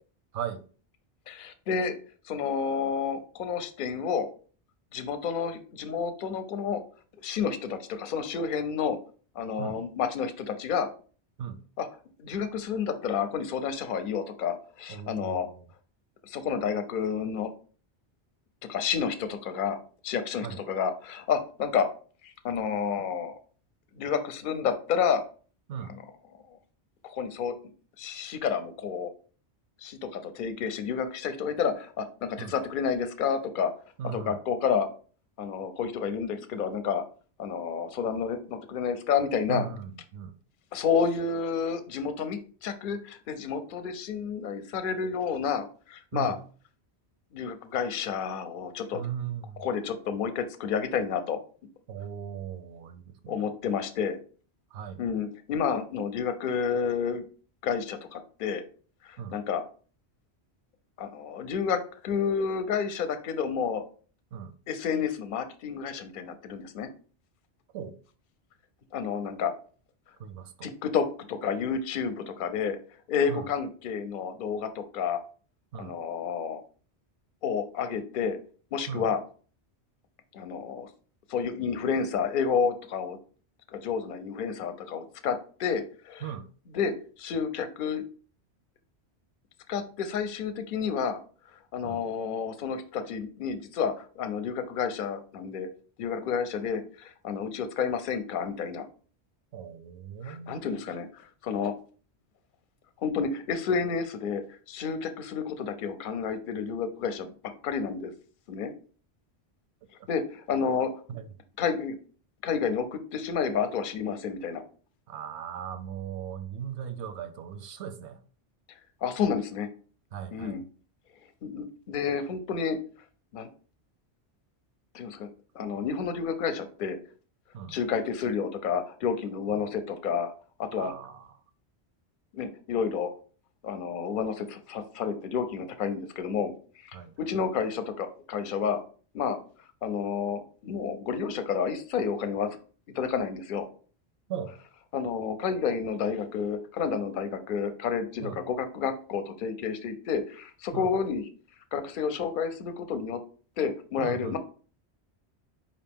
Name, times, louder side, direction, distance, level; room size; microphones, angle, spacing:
voice 1, 1.3-1.9 2.2-4.3 4.9-6.8 7.2-9.0 9.4-10.9 11.8-11.9 12.2-15.5 16.2-17.5 18.7-19.8 20.0-21.9 22.2-23.3 24.0-25.2 25.9-26.0 27.0-27.5 28.0-29.1 29.8-33.7 34.1-34.9 35.4-37.0 37.4-39.7 40.7-46.4 47.3-49.0 49.6-51.4 53.3-54.2 55.0-57.2 57.6-58.6 59.0-59.6 61.0-63.8 64.7-66.9 68.9-69.5 70.6-72.8 73.1-75.2 75.8-76.6 77.4-78.4 78.7-79.2 80.3-80.9 81.3-83.2 83.7-86.2 86.7-88.0 89.7-91.2 91.7-95.7 96.0-98.8 100.2-101.7 103.0-107.3 107.6-108.1 108.5-108.7 110.1-110.9 111.6-112.0 112.4-114.6 119.0-119.7 120.3-120.6 121.4-122.8 123.3-123.5 124.9-125.3 125.5-127.0 127.7-130.3 130.6-130.9 132.3-133.1 133.6-136.5 136.8-138.8 139.1-139.4 139.8-142.5 142.9-143.6 144.9-151.2 151.7-153.2 153.6-154.4, left 6 dB, 55° left, 0.7 m, -30 dB
voice 2, 14.9-15.7 20.4-20.6 25.7-25.9 32.4-32.5 34.0-34.4 39.5-40.3 46.1-46.4 48.9-49.6 51.9-53.5 54.7-55.0 59.2-59.4 64.3-64.5 67.7-67.9 70.2-70.7 73.3-73.5 75.7-76.0 78.9-79.1 86.2-86.5 91.8-92.0 99.5-100.7 111.1-111.3 115.1-118.2 120.1-120.6 127.5-127.8 129.5-129.6 130.7-131.3 136.9-137.2 144.3-144.6 148.2-148.4 150.7-150.9 154.0-154.4, right 8 dB, 85° right, 0.9 m, -38 dB
4.9 x 2.8 x 3.5 m
omnidirectional pair, 1.1 m